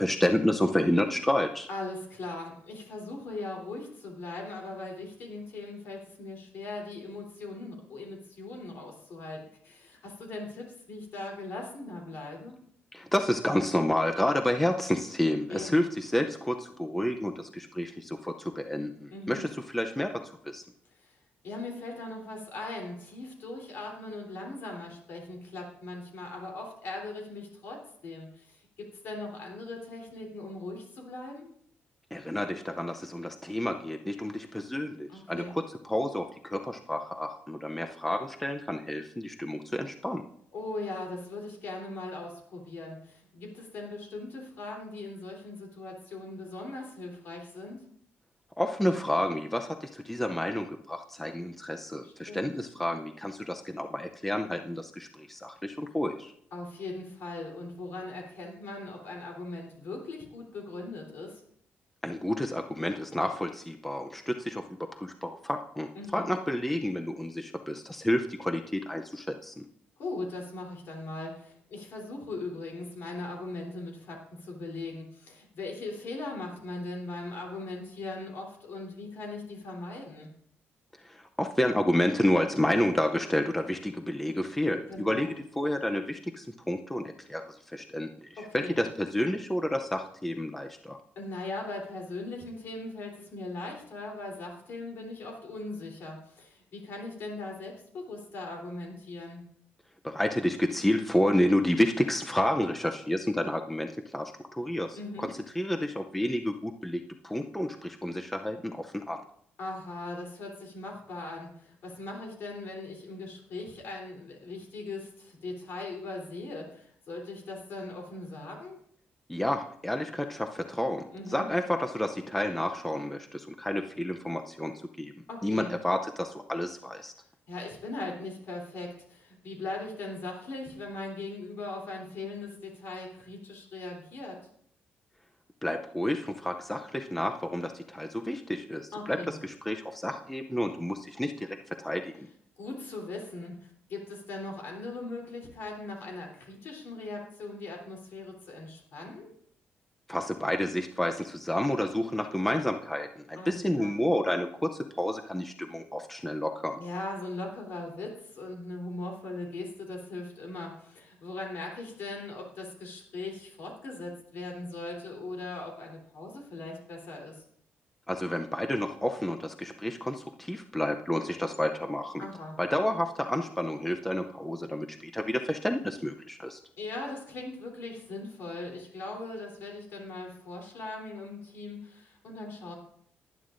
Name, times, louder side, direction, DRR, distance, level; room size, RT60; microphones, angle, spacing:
voice 1, 0.0-1.7 12.9-20.1 20.4-20.6 32.1-40.2 48.6-56.3 62.0-64.6 64.9-65.9 66.1-69.5 81.1-85.3 85.6-87.4 87.7-88.3 88.5-91.0 100.0-109.2 119.3-121.0 121.3-125.1 125.4-127.1 135.6-139.2 139.6-141.5 141.8-142.1 150.1-154.7 155.0-156.7 168.1-172.2 172.6-176.6, left 1 dB, 5° left, 5 dB, 0.5 m, -30 dB
voice 2, 1.7-12.6 15.5-15.8 19.1-19.5 21.0-21.2 21.4-31.5 35.1-35.5 40.5-47.8 52.0-52.5 56.5-61.4 65.9-66.3 70.0-80.3 84.9-85.4 88.4-88.8 91.1-99.4 104.9-105.3 109.6-118.8 121.1-121.5 125.3-125.7 127.5-134.4 138.9-139.4 142.6-149.3 153.4-154.0 156.8-167.4 172.2-172.6 176.8-182.7, left 2 dB, 60° left, 1 dB, 3.3 m, -40 dB
18.5 x 11.0 x 2.5 m, 0.67 s
cardioid pair, 165°, 4 cm